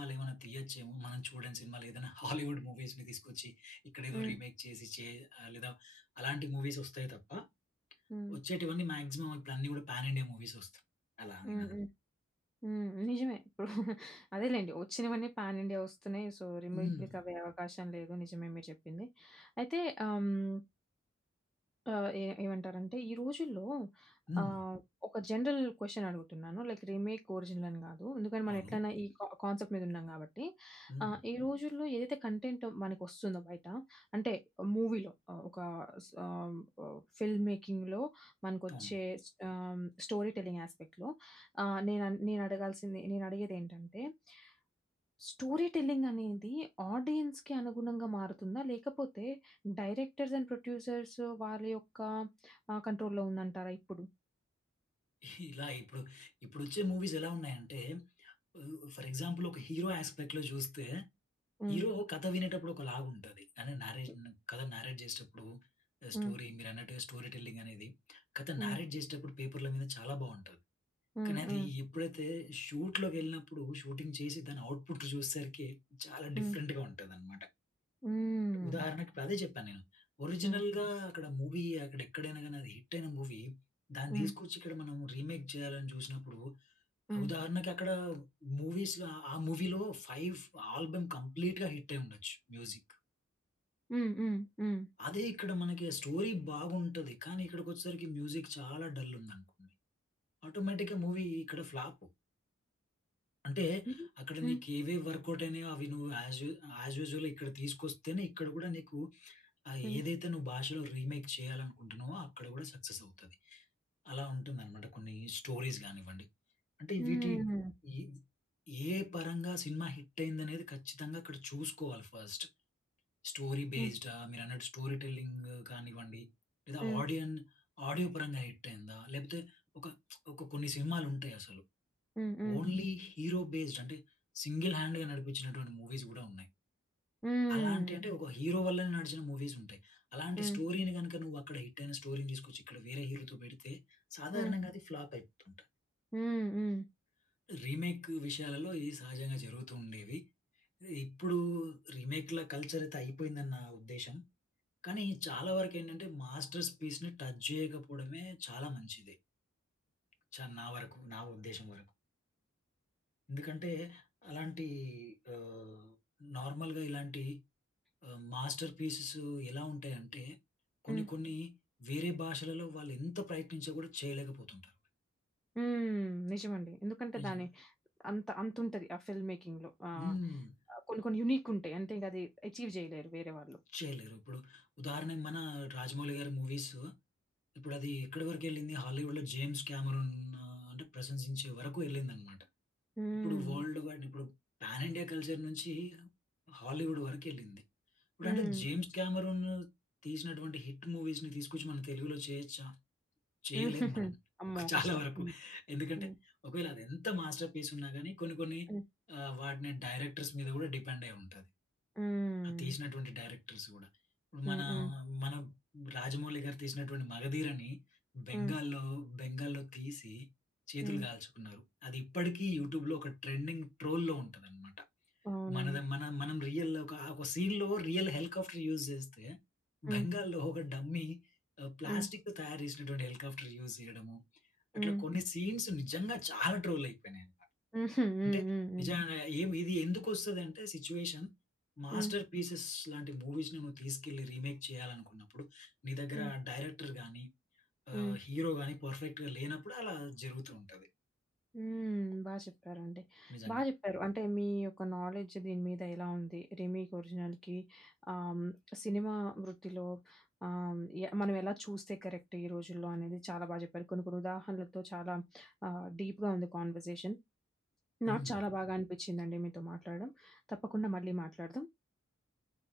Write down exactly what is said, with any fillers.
సినిమాలేమన్నా తీయచ్చేమో మనం చూడని సినిమాలు ఏదైనా హాలీవుడ్ మూవీస్‌ని తీసుకొచ్చి ఇక్కడేదో హ్మ్. రీమేక్ చేసి చే ఆహ్, లేదా అలాంటి మూవీస్ ఒస్తాయి తప్ప, హ్మ్. వచ్చేటివన్నీ మాక్సిమం ఇప్పుడన్నీ గూడా పాన్ ఇండియా మూవీస్ ఒస్తాయి. అలా అని హ్మ్. కాదు. హ్మ్. హ్మ్. నిజమే. ఇప్పుడు అదేలెండి. వచ్చినవన్నీ పాన్ ఇండియా వస్తున్నాయి. సో, హ్మ్. రీమేక్‌లకయ్యే అవకాశం లేదు. నిజమే మీరు చెప్పింది. అయితే ఆహ్, హ్మ్. ఆహ్, ఏ ఏమంటారంటే ఈ రోజుల్లో హ్మ్. ఆహ్, ఒక జనరల్ క్వెషన్ అడుగుతున్నాను. లైక్ రీమేక్, ఒరిజినల్ అని గాదు. ఎందుకంటే మనం అవును. ఎట్లైనా ఈ కా కాన్సెప్ట్ మీద ఉన్నాం గాబట్టి. హ్మ్. ఆహ్, ఈ రోజుల్లో ఏదైతే కంటెంట్ మనకొస్తుందో బయట అంటే మూవీలో ఆహ్, ఒక స్ ఆహ్, ఆహ్, ఫిల్మ్ మేకింగ్‌లో అవును. మనకొచ్చే స్ ఆహ్, స్టోరీ టెల్లింగ్ యాస్పెక్ట్‌లో ఆహ్, నేనన్ నేను అడగాల్సింది నేను అడిగేదేంటంటే స్టోరీ టెల్లింగ్ అనేది ఆడియన్స్‌కి అనుగుణంగా మారుతుందా? లేకపోతే డైరెక్టర్స్ అండ్ ప్రొడ్యూసర్స్ వాళ్ళ యొక్క ఆహ్, కంట్రోల్‌లో ఉందంటారా ఇప్పుడు? ఇలా ఇప్పుడు, ఇప్పుడొచ్చే మూవీస్ ఎలా ఉన్నాయంటే ఆహ్, ఫర్ ఎగ్జాంపుల్ ఒక హీరో యాస్పెక్ట్‌లో చూస్తే, హ్మ్. హీరో కథ వినేటప్పుడు ఒకలాగుంటది. అంటే నారేషన్ కథ నారేట్ చేసేటప్పుడు ఆహ్, హ్మ్. స్టోరీ మీరన్నట్టుగా స్టోరీ టెల్లింగ్ అనేది కథ హ్మ్. నారేట్ చేసేటప్పుడు పేపర్‌ల మీద చాలా బావుంటది. హ్మ్. కానీ అది హ్మ్. ఎప్పుడైతే షూట్‌లోకెళ్ళినప్పుడు షూటింగ్ చేసి దాని ఔట్‌పుట్ చూసేసరికి చాలా హ్మ్. డిఫరెంట్‌గా ఉంటదనమాట. హ్మ్. ఉదాహరణకి ఇప్పుడదే చెప్పాను నేను. హ్మ్. ఒరిజినల్‌గా అక్కడ మూవీ అక్కడ ఎక్కడైనా గాని అది హిట్ అయిన మూవీ దాన్ని హ్మ్. తీసుకొచ్చి ఇక్కడ మనం రీమేక్ చేయాలని చూసినప్పుడు హ్మ్. ఉదాహరణకి అక్కడ మూవీస్‌లో ఆ మూవీలో ఫైవ్ ఆల్బమ్ కంప్లీట్‌గా హిట్ అయి ఉండొచ్చు మ్యూజిక్. హ్మ్. హ్మ్. హ్మ్. అదే ఇక్కడ మనకి స్టోరీ బాగుంటది. కానీ ఇక్కడికొచ్చేసరికి మ్యూజిక్ చాలా డల్ ఉందనుకోండి. ఆటోమేటిక్‌గా మూవీ ఇక్కడ ఫ్లాపు. అంటే హుహు. అక్కడ హ్మ్. నీకేవేవి వర్కౌట్ అయినాయో అవి నువ్వు యాజ్ యూ యాజ్ యూజువల్ ఇక్కడ తీసుకొస్తేనే ఇక్కడ కూడా నీకు ఆహ్, హ్మ్. ఏదైతే నువ్వు భాషలో రీమేక్ చేయాలనుకుంటున్నావో అక్కడ కూడా సక్సెస్ అవుతది. అలా ఉంటుందన్నమాట కొన్ని స్టోరీస్ గానివ్వండి. అంటే వీటి హ్మ్. ఈ ఏ పరంగా సినిమా హిట్ అయిందనేది ఖచ్చితంగా అక్కడ చూసుకోవాలి ఫస్ట్. స్టోరీ హ్మ్. బేస్డా మీరన్నట్టు స్టోరీ టెల్లింగ్ కానివ్వండి, లేదా హ్మ్. ఆడియన్ ఆడియో పరంగా హిట్ అయిందా? లేకపోతే ఒక ఒక కొన్ని సినిమాలుంటాయి అసలు. హ్మ్. హ్మ్. ఓన్లీ హీరో బేస్డ్ అంటే సింగిల్ హ్యాండ్‌గా నడిపించినటువంటి మూవీస్ గూడా ఉన్నాయి. అలాంటి అంటే హ్మ్. ఒక హీరో వల్లనే నడిచిన మూవీస్ ఉంటాయి. అలాంటి హ్మ్. స్టోరీని గనుక నువ్వు అక్కడ హిట్ అయిన స్టోరీని తీసుకొచ్చి ఇక్కడ వేరే హీరోతో పెడితే హ్మ్. సాధారణంగా అది ఫ్లాప్ అయిపోతుంటది. హ్మ్. హ్మ్. రీమేక్ విషయాలలో ఇది సహజంగా జరుగుతూ ఉండేవి. ఇప్పుడు రీమేక్‌ల కల్చర్ అయితే అయిపోయిందని నా ఉద్దేశ్యం. కానీ చాలా వరకేంటంటే మాస్టర్స్ పీస్‌ని టచ్ చేయకపోవడమే చాలా మంచిది. చ నా వరకు, నా ఉద్దేశ్యం వరకు. ఎందుకంటే అలాంటి ఆహ్, నార్మల్‌గా ఇలాంటి ఆహ్, మాస్టర్ పీసెస్ ఎలా ఉంటాయంటే కొన్ని హ్మ్. కొన్ని వేరే భాషలలో వాళ్ళు ఎంత ప్రయత్నించా కూడా చేయలేకపోతుంటారు. హ్మ్. నిజమండి. ఎందుకంటే దాని నిజంగా. అంత అంతుంటది ఆ ఫిల్మ్ మేకింగ్‌లో. ఆహ్, హ్మ్. కొన్ని కొన్ని యూనిక్ ఉంటాయి. అంటే ఇంక అది అచీవ్ చేయలేరు వేరే వాళ్ళు. చేయలేరు. ఇప్పుడు ఉదాహరణకి మన 'రాజమౌళి' గారి మూవీస్ ఇప్పుడది ఎక్కడి వరకెళ్ళింది హాలీవుడ్‌లో 'జేమ్స్ కెమెరూన్' అంటే ప్రశంసించే వరకు ఎళ్ళిందనమాట. ఇప్పుడు హ్మ్. వరల్డ్ వైడ్ ఇప్పుడు పాన్ ఇండియా కల్చర్ నుంచి హాలీవుడ్ వరకెళ్ళింది. ఇప్పుడంటే హ్మ్. 'జేమ్స్ కెమెరూన్' తీసినటువంటి హిట్ మూవీస్‌ని తీసుకొచ్చి మన తెలుగులో చేయొచ్చా? చేయలేం మనం. అమ్మో! చాలా కష్టం. వరకు. హ్మ్. ఎందుకంటే హ్మ్. ఒకవేళ అది ఎంత మాస్టర్ పీస్ ఉన్నా గాని కొన్ని కొన్ని హ్మ్. ఆహ్, వాటిని డైరెక్టర్స్ మీద గూడా డిపెండ్ అయ్యి ఉంటది. ఆ హ్మ్. తీసినటువంటి డైరెక్టర్స్ గూడా. ఇప్పుడు మన, హ్మ్. హ్మ్. మన 'రాజమౌళి' గారు తీసినటువంటి 'మగధీర'ని హ్మ్. బెంగాల్‌లో, బెంగాల్‌లో తీసి చేతులు హ్మ్. కాల్చుకున్నారు. అది ఇప్పటికీ యూట్యూబ్‌లో ఒక ట్రెండింగ్ ట్రోల్‌లో ఉంటదనమాట. మనద అవునండి. మన మనం రియల్ ఒక ఒక సీన్‌లో రియల్ హెలికాప్టర్ యూజ్ చేస్తే, హ్మ్. బెంగాల్‌లో ఒక డమ్మీ ఆహ్, హ్మ్. ప్లాస్టిక్‌తో తయారు చేసినటువంటి హెలికాప్టర్ యూజ్ చేయడము. అట్లా హ్మ్. కొన్ని సీన్స్ నిజంగా చాలా ట్రోల్ అయిపోయినాయన్నమాట. హుహు. అంటే హ్మ్. హ్మ్. హ్మ్. నిజంగా ఏం ఇది ఎందుకొస్తదంటే సిట్యుయేషన్ హ్మ్. మాస్టర్ పీసెస్ లాంటి మూవీస్‌ని నువ్వు తీసుకెళ్ళి రీమేక్ చేయాలనుకున్నప్పుడు, నీ దగ్గర హ్మ్. డైరెక్టర్ గాని, హ్మ్. ఆహ్, హీరో గాని పర్ఫెక్ట్‌గా లేనప్పుడు అలా జరుగుతూ ఉంటది. హ్మ్. బా చెప్పారండి. బా నిజంగా. చెప్పారు. అంటే మీ యొక్క నాలెడ్జ్ దీని మీద ఎలా ఉంది? రీమేక్, ఒరిజినల్‌కి ఆహ్, సినిమా వృత్తిలో ఆహ్, య మనం ఎలా చూస్తే కరెక్ట్ ఈ రోజుల్లో అనేది చాలా బా చెప్పారు. కొన్ని కొన్ని ఉదాహరణలతో చాలా ఆహ్, డీప్‌గా ఉంది కాన్వర్సేషన్. నాకు హ్మ్. చాలా బాగా అనిపించిందండి మీతో మాట్లాడడం. తప్పకుండా మళ్ళీ మాట్లాడదాం.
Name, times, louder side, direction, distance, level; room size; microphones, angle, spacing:
voice 1, 0.0-7.5 8.3-10.7 11.2-11.7 16.7-17.1 24.3-24.6 28.5-28.8 30.9-31.2 38.7-38.9 55.2-61.1 61.7-65.6 66.0-70.6 71.2-77.5 78.6-83.6 83.9-86.6 87.1-92.8 95.0-99.7 100.4-101.9 103.4-113.6 114.0-116.3 116.8-117.5 117.8-118.2 118.7-122.5 123.2-126.3 126.7-127.4 127.8-129.9 130.3-131.6 132.4-134.0 134.3-136.5 137.5-143.8 144.1-145.5 147.5-150.2 150.8-154.2 154.8-159.1 160.3-161.8 163.3-167.4 168.0-170.4 170.8-174.7 177.2-177.5 179.9-180.5 183.7-187.0 187.5-192.4 193.2-194.3 194.6-196.1 196.5-197.6 198.2-199.7 200.0-202.8 203.4-204.1 204.5-208.7 209.1-211.4 212.4-213.9 214.3-217.8 218.1-220.3 220.7-224.7 225.5-229.4 229.8-231.2 231.6-234.2 234.7-237.3 238.3-238.4 238.8-241.3 241.8-247.3 247.9-250.9 253.3-253.6 268.1-268.4, left 2 dB, 35° left, 0.9 m, -40 dB
voice 2, 8.1-8.4 11.4-11.9 12.6-16.9 17.1-20.6 21.9-24.8 25.1-40.7 41.0-44.6 45.2-54.1 61.6-61.8 64.1-64.2 66.1-66.4 68.6-68.8 71.2-71.7 76.4-76.6 78.0-78.9 80.4-80.6 84.1-84.3 87.1-87.3 93.9-94.9 104.0-104.1 104.4-104.6 109.8-110.0 117.0-117.7 123.8-123.9 126.8-127.0 132.2-132.6 137.2-138.0 140.4-140.6 144.3-144.6 146.1-146.9 170.9-171.1 175.6-177.7 178.0-180.1 180.7-183.6 193.0-193.6 198.2-198.7 203.5-204.1 204.4-204.7 205.2-205.3 206.0-206.2 208.7-208.8 212.0-212.8 214.5-214.9 218.3-218.5 220.8-221.1 225.2-225.8 229.9-230.1 231.8-232.1 234.7-235.0 237.7-238.9 241.9-242.1 246.1-246.3 247.9-248.2 251.5-267.2 268.0-271.7, right 1 dB, ahead, 0.3 m, -38 dB
3.4 x 2.1 x 4.1 m
head